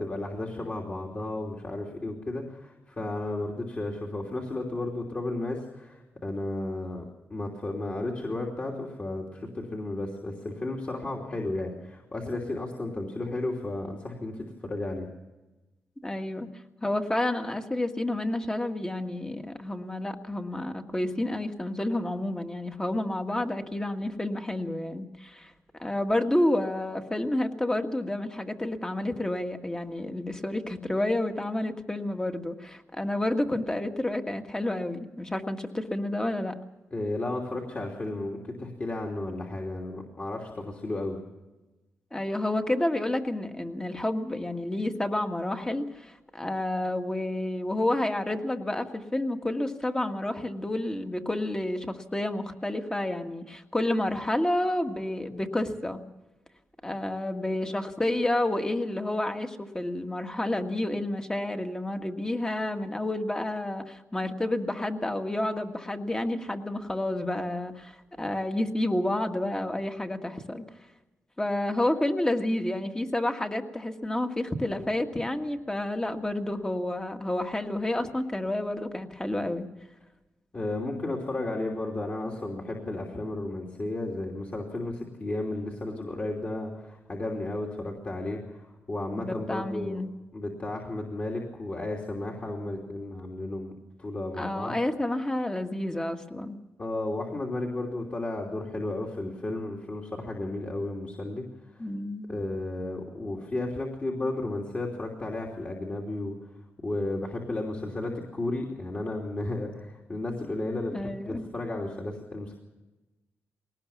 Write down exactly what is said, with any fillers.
تبقى الاحداث شبه بعضها ومش عارف ايه وكده. فانا مرضتش اشوفها. وفي نفس الوقت برضو تراب الماس انا ما اتف- ما قريتش الروايه بتاعته، فشفت الفيلم بس بس الفيلم بصراحه حلو يعني. واسر ياسين اصلا تمثيله حلو، فانصحك ان انت تتفرجي عليه. ايوه، هو فعلا آسر ياسين ومنة شلبي يعني هما لا هما كويسين قوي في تمثيلهم عموما يعني، فهما مع بعض اكيد عاملين فيلم حلو يعني. آه برضو آه فيلم هيبتا برضو ده من الحاجات اللي اتعملت رواية يعني، اللي سوري كانت رواية واتعملت فيلم برضو. انا برضو كنت قريت الرواية كانت حلوة قوي، مش عارفة انت شفت الفيلم ده ولا لا؟ إيه لا، ما اتفرجتش على الفيلم. ممكن تحكي لي عنه ولا حاجه؟ أنا ما اعرفش تفاصيله قوي. ايوه، هو كده بيقولك ان ان الحب يعني ليه سبع مراحل. آه و- وهو هيعرض لك بقى في الفيلم كله السبع مراحل دول بكل شخصية مختلفة يعني، كل مرحلة ب- بقصة، آه بشخصية، وايه اللي هو عاشه في المرحلة دي، وايه المشاعر اللي مر بيها من اول بقى ما يرتبط بحد او يعجب بحد يعني، لحد ما خلاص بقى آه يسيبوا بعض بقى او اي حاجة تحصل. فهو فيلم لذيذ يعني، فيه سبع حاجات تحس ان هو فيه اختلافات يعني، فلا برضو هو هو حلو. هي اصلا كرواية برضو كانت حلوة قوي. آه، ممكن اتفرج عليه برضه. يعني انا اصلا بحب الافلام الرومانسيه، زي مثلا فيلم ست ايام اللي لسه نازل قريب ده، عجبني قوي، اتفرجت عليه. وعامه ده بتاع برضه مين؟ بتاع احمد مالك وآية سماحه، هما الاتنين عاملينهم بطوله مع اه، بعض. ايه سماحة لذيذة اصلا. اه، واحمد مالك برضه طالع دور حلو قوي في الفيلم. الفيلم بصراحه جميل قوي ومسلي. مم. آه، وفي افلام كتير برضه رومانسيه اتفرجت عليها في الاجنبي و... وبحب المسلسلات الكوري. يعني انا من من الناس القليله اللي بتحب ايوه. تتفرج على المسلسلات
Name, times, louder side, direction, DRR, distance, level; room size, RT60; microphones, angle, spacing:
voice 1, 0.0-7.0 7.3-15.1 36.9-41.2 80.5-90.0 90.3-93.7 94.0-94.7 96.8-101.9 102.3-106.4 106.8-112.5, left 2 dB, 35° left, -2 dB, 3.0 m, -33 dB
voice 2, 16.0-16.5 16.8-25.5 25.8-36.6 42.1-56.0 56.8-70.6 71.4-79.7 89.2-90.1 94.4-96.6 101.8-102.3 110.9-111.4, left 1 dB, 15° left, 5 dB, 1.7 m, -30 dB
20.5 x 18.5 x 7.2 m, 1.1 s
cardioid pair, 90°, 5 cm